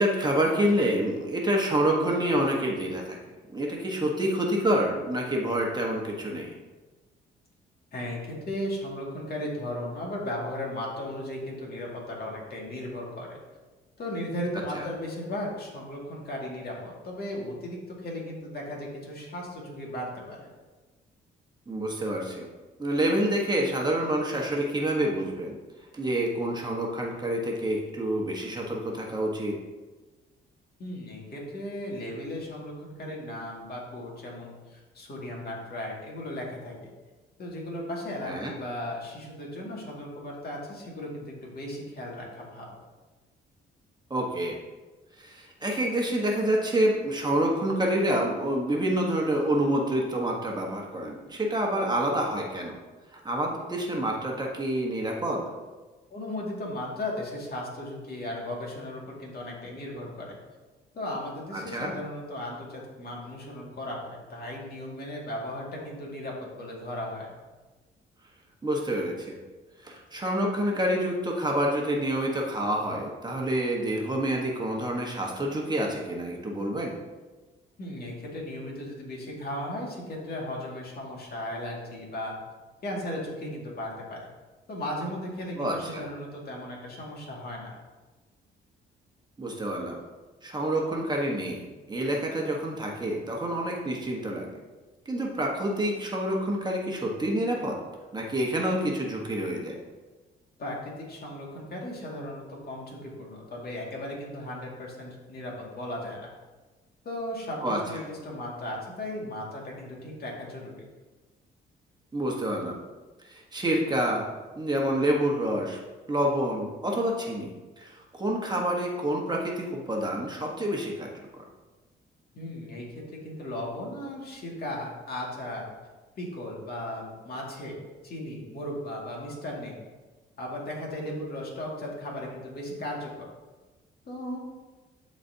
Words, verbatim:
Packet খাবার কিনলে এটার সংরক্ষণ নিয়ে অনেকের দ্বিধা থাকে। এটা কি সত্যিই ক্ষতিকর নাকি ভয়ের তেমন কিছু নেই? হ্যাঁ, এক্ষেত্রে সংরক্ষণকারীর ধরন আবার ব্যবহারের মাত্রা অনুযায়ী কিন্তু নিরাপত্তাটা অনেকটাই নির্ভর করে। তো নির্ধারিত আচ্ছা, মাত্রার বেশিরভাগ সংরক্ষণকারী নিরাপদ, তবে অতিরিক্ত খেলে কিন্তু দেখা যায় কিছু স্বাস্থ্য ঝুঁকি বাড়তে পারে। বুঝতে পারছি। লেবেল দেখে সাধারণ মানুষ আসলে কিভাবে বুঝবেন যে কোন সংরক্ষণকারী থেকে একটু বেশি সতর্ক থাকা উচিত? হুম, এক্ষেত্রে লেবেলে সংরক্ষণকারীর নাম বা কোড যেমন সোডিয়াম নাইট্রাইট এগুলো লেখা থাকে। তো যেগুলোর পাশে হ্যাঁ, অ্যালার্জি বা শিশুদের জন্য সতর্কবার্তা আছে সেগুলো কিন্তু একটু বেশি খেয়াল রাখা ভালো। ওকে। একেক দেশে দেখা যাচ্ছে সংরক্ষণকারীরা ও বিভিন্ন ধরনের অনুমোদিত মাত্রা ব্যবহার করেন। সেটা আবার আলাদা হয় কেন? আমাদের দেশের মাত্রাটা কি নিরাপদ? অনুমোদিত মাত্রা দেশের স্বাস্থ্য ঝুঁকি আর গবেষণার উপর কিন্তু অনেকটাই নির্ভর করে। তো আমাদের দেশে আচ্ছা, সাধারণত আন্তর্জাতিক মান অনুসরণ করা হয়, তাই নিয়ম মেনে ব্যবহারটা কিন্তু নিরাপদ বলে ধরা হয়। বুঝতে পেরেছি। সংরক্ষণকারীযুক্ত খাবার যদি নিয়মিত খাওয়া হয়, তাহলে দীর্ঘমেয়াদী কোনো ধরনের স্বাস্থ্য ঝুঁকি আছে কিনা একটু বলবেন? হুম, এক্ষেত্রে নিয়মিত যদি বেশি খাওয়া হয় সেক্ষেত্রে হজমের সমস্যা, অ্যালার্জি বা ক্যান্সারের ঝুঁকি কিন্তু বাড়তে পারে। তো মাঝে মধ্যে খেলে ও কিন্তু আচ্ছা, সাধারণত তেমন একটা সমস্যা হয় না। বুঝতে পারলাম। সংরক্ষণকারী নেই, এই লেখাটা যখন থাকে তখন অনেক নিশ্চিন্ত লাগে। কিন্তু প্রাকৃতিক সংরক্ষণকারী কি সত্যিই নিরাপদ? নাকি এখানেও কিছু ঝুঁকি রয়ে যায়? প্রাকৃতিক সংরক্ষণকারী সাধারণত কম ঝুঁকিপূর্ণ, তবে একেবারে কিন্তু হান্ড্রেড পার্সেন্ট নিরাপদ বলা যায় না। তো ও সবকিছু আচ্ছা, নির্দিষ্ট মাত্রা আছে, তাই মাত্রাটা কিন্তু ঠিক রাখা জরুরি। বুঝতে পারলাম। সিরকা, যেমন লেবুর রস, লবণ অথবা চিনি, কোন খাবারে কোন প্রাকৃতিক উপাদান সবচেয়ে বেশি কার্যকর? হুম, এই ক্ষেত্রে কিন্তু লবণ আর সিরকা, আচার, পিকল বা মাছে, চিনি, মোরব্বা বা মিষ্টান্নে, আবার দেখা যায় লেবুর রস টকজাত খাবারে কিন্তু বেশি কার্যকর। তো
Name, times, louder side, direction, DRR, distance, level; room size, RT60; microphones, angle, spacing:
voice 1, 0.0-3.2 3.5-6.5 14.7-14.8 21.7-22.5 22.8-25.5 25.9-29.6 38.2-38.5 44.1-44.5 45.2-52.8 53.1-55.5 61.5-61.9 68.6-69.4 69.8-76.9 85.6-86.1 89.4-90.0 90.4-94.6 95.0-97.8 98.1-99.8 107.6-108.0 112.1-112.8 113.2-114.3 114.5-115.8 116.1-121.1, right 1 dB, 20° right, -1 dB, 1.2 m, -28 dB
voice 2, 7.9-13.4 14.0-20.5 30.8-36.9 37.4-42.7 56.1-60.4 60.9-67.3 77.8-82.3 82.8-84.2 84.7-87.8 100.6-106.3 107.0-107.6 107.8-110.9 122.3-125.6 126.2-127.8 128.0-129.8 130.4-133.3 134.1-134.4, left 1 dB, 50° left, -2 dB, 2.1 m, -36 dB
11.5 x 4.2 x 2.8 m, 1.2 s
cardioid pair, 90°, 20 cm